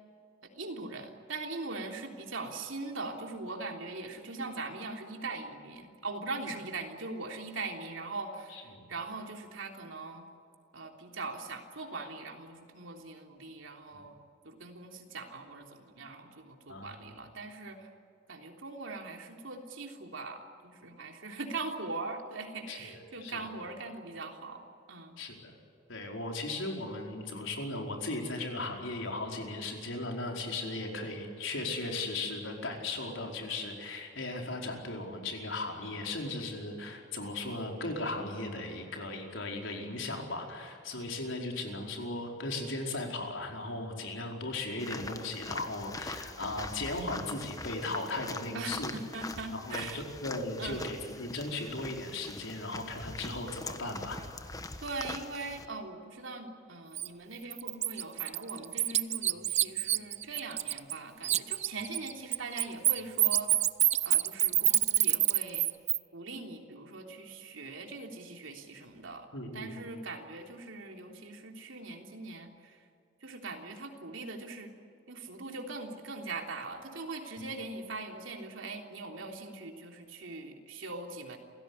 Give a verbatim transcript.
印度人，但是印度人是比较新的，就是我感觉也是，就像咱们一样是一代移民啊、我不知道你是不是一代移民，就是我是一代移民，然后，是，然后就是他可能呃比较想做管理，然后就是通过自己的努力，然后就是跟公司讲啊或者怎么怎么样，然后最后做管理了。但是感觉中国人还是做技术吧，就是还是干活儿，对，是就干活是。儿干的比较好，嗯是的，对，我其实我们怎么说呢？我自己在这个行业有好几年时间了，那其实也可以确确实实的感受到，就是 A I 发展对我们这个行业，甚至是怎么说呢，各个行业的一个一个一个影响吧。所以现在就只能说跟时间赛跑了，然后尽量多学一点东西，然后啊、减缓自己被淘汰的那个速度，然后就对就给自己争取多一点时间，然后看看之后怎么办吧。对，因为呃，我不知道，嗯、你们那边会不会有？反正我们这边就尤其是这两年吧，感觉就前些年其实大家也会说，呃，就是公司也会鼓励你，比如说去学这个机器学习什么的。嗯但是嗯感觉就是，尤其是去年、今年，就是感觉他鼓励的就是那个幅度就更更加大了，他就会直接给你发邮件，就说，哎，你有没有兴趣，就是去修几门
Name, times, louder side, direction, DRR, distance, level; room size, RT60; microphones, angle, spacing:
voice 1, 0.5-10.3 10.7-14.2 14.4-17.9 18.3-25.2 48.5-50.0 50.6-50.9 54.8-63.5 64.0-65.7 66.1-69.3 69.5-72.8 73.2-74.7 75.1-81.4, right 3 dB, 80° right, 3 dB, 3.4 m, -41 dB
voice 2, 8.5-8.8 13.9-14.0 16.7-17.0 22.7-23.5 25.2-25.5 25.9-48.9 49.5-54.2 69.3-69.8, left 2 dB, 75° left, 1 dB, 4.9 m, -37 dB
steps on gravel, 44.8-55.7, left 2 dB, 20° left, 1.3 m, -43 dB
Bird, 57.0-57.1 57.5-61.0 61.2-66.0, right 13 dB, 35° right, 0.6 m, -27 dB
28.5 x 17.0 x 9.9 m, 2.5 s
head